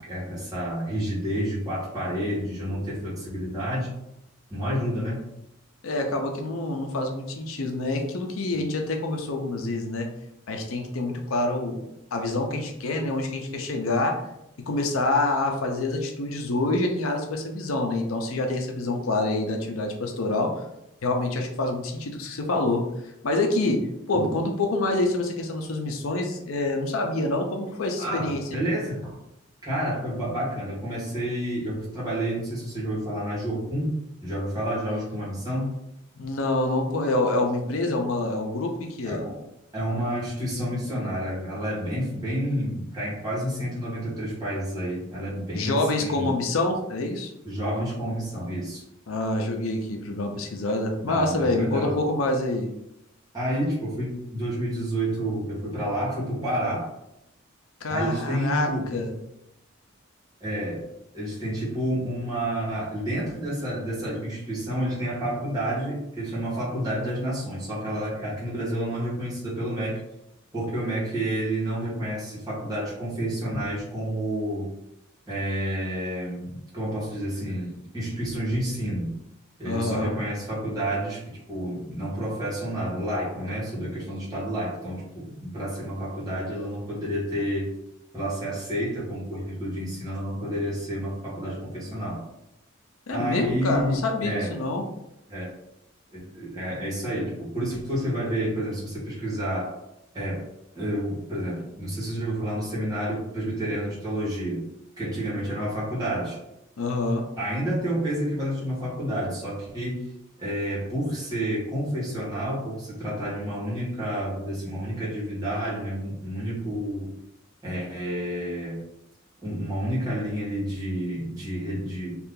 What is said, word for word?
essa rigidez de quatro paredes, de não ter flexibilidade, não ajuda, né? É, acaba que não, não faz muito sentido, né? É aquilo que a gente até conversou algumas vezes, né? A gente tem que ter muito claro a visão que a gente quer, né? Onde que a gente quer chegar e começar a fazer as atitudes hoje alinhadas com essa visão, né? Então, se já tem essa visão clara aí da atividade pastoral, realmente acho que faz muito sentido o que você falou. Mas aqui, pô, me conta um pouco mais aí sobre essa questão das suas missões. É, não sabia, não? Como que foi essa experiência? Ah, beleza. Cara, foi bacana. Eu comecei, eu trabalhei, não sei se você já ouviu falar na Jocum, já ouviu falar, já ouviu uma missão? Não, não, co- é, é uma empresa, é, uma, é um grupo, o que que é? É uma instituição missionária. Ela é bem, bem, tá em quase cento e noventa e três países aí. Ela é bem Jovens com uma assim, missão, é isso? jovens com missão, isso. Ah, joguei aqui para dar uma pesquisada. Massa, Ah, velho, me conta um legal. pouco mais aí. Aí, tipo, eu fui em dois mil e dezoito, eu fui pra lá, fui pro Pará. Aí eles têm, tipo, Caraca! é, eles têm, tipo, uma. Dentro dessa, dessa instituição, eles têm a faculdade, que eles chamam Faculdade das Nações. Só que ela, aqui no Brasil, ela não é reconhecida pelo M E C, porque o M E C ele não reconhece faculdades confessionais como, é, como eu posso dizer assim, instituições de ensino. Ele só Aham. reconhece faculdades que, tipo, não professam nada, laico, né? Sobre a questão do Estado laico. Então, tipo, para ser uma faculdade, ela não poderia ter, para ela ser aceita como currículo de ensino, ela não poderia ser uma faculdade confessional. É mesmo, cara? Não Aí, sabia disso, é, não. é, é, é isso aí. Tipo, por isso que você vai ver, por exemplo, se você pesquisar, é, eu, por exemplo, não sei se você já ouviu falar no Seminário Presbiteriano de Teologia, que antigamente era uma faculdade. Aham. Ainda tem o peso equivalente de uma faculdade, só que é, por ser confessional, por se tratar de uma única, assim, uma única divindade, né, um um único, é, é, um- uma única linha ali de, de, de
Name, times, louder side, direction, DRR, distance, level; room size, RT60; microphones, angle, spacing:
voice 1, 0.0-3.9 4.5-5.2 24.1-24.3 28.0-29.1 29.6-35.8 39.0-39.4 39.7-46.3 47.4-48.8 51.0-52.0 53.3-56.9 57.9-58.9 60.4-60.9 61.1-70.0 70.5-74.7 75.3-79.1 79.6-87.7 88.1-92.3 93.1-94.5 95.3-95.6 96.1-99.8 100.1-100.5 100.7-104.7 105.0-106.4 107.4-110.1 110.4-117.1 117.6-118.8 119.4-122.2, right 1 dB, 20° right, -7 dB, 1.3 m, -29 dB
voice 2, 5.8-10.1 10.5-11.8 12.1-14.2 14.7-20.5 21.0-22.8 23.2-23.8 24.1-28.4 36.2-39.2 45.5-47.3 49.1-52.7 57.8-59.1 79.6-80.1 93.1-94.8 106.8-107.3, left 2 dB, 85° left, 3 dB, 0.6 m, -26 dB
2.7 x 2.4 x 3.6 m, 0.83 s
head